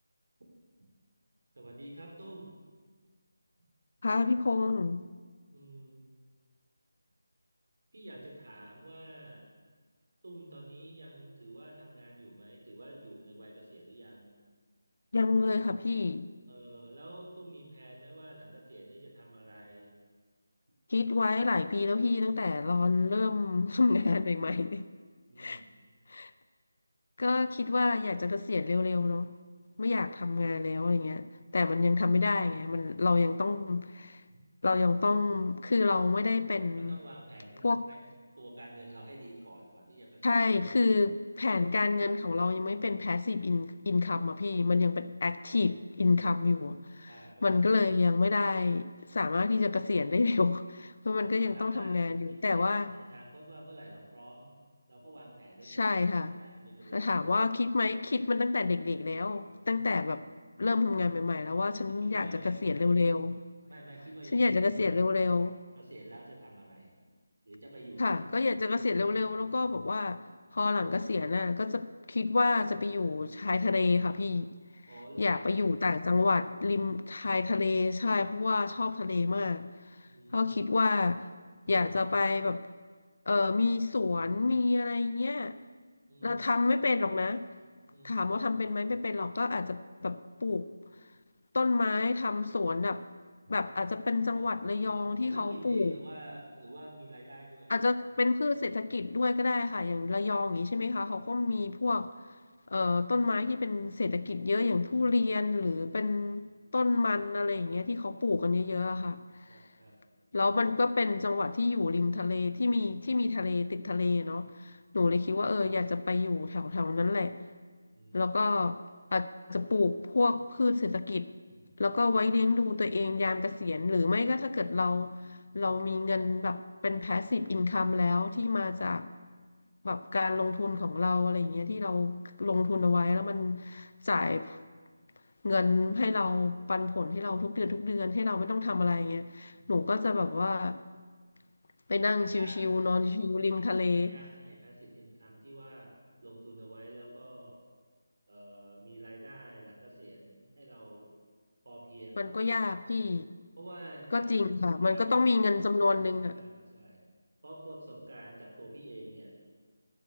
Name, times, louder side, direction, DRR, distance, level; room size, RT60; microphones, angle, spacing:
voice 1, 1.5-2.5 5.5-6.1 7.9-9.5 10.2-14.4 16.5-20.0 25.3-25.7 27.7-27.9 34.1-34.3 36.8-38.1 38.4-40.4 47.0-47.6 51.3-51.9 52.3-54.6 54.9-57.1 61.9-63.1 63.7-64.5 65.4-65.5 65.8-66.9 67.5-68.2 74.9-75.5 80.1-80.5 86.1-86.4 87.9-88.2 93.4-93.5 94.1-94.5 94.9-97.7 109.5-110.2 117.9-118.3 139.6-139.9 142.2-142.8 143.4-145.9 146.2-147.6 148.3-151.1 151.6-152.3 153.6-154.3 154.8-155.1 156.4-157.1 157.4-159.4, right 1 dB, 65° right, 0 dB, 3.7 m, -49 dB
voice 2, 4.0-5.1 15.1-16.2 20.9-24.9 25.4-25.6 26.1-26.3 27.2-29.3 29.8-31.3 31.5-34.2 34.6-37.0 37.6-37.8 40.2-47.1 47.4-53.0 55.7-56.4 56.9-60.2 60.6-63.4 64.3-65.5 68.0-70.2 70.5-74.5 75.2-79.7 80.3-81.2 81.7-82.6 83.3-85.6 86.2-87.5 88.0-90.7 91.5-93.0 93.5-95.9 97.7-102.1 102.7-106.5 106.7-109.2 110.3-117.3 118.1-118.8 119.1-121.3 121.8-125.2 125.5-129.1 129.8-134.6 135.4-140.8 141.9-144.1 152.2-153.3 154.1-156.4, left 3 dB, 55° left, 13 dB, 0.4 m, -28 dB
11.5 x 6.3 x 7.9 m, 1.5 s
figure-of-eight pair, 165°, 0 cm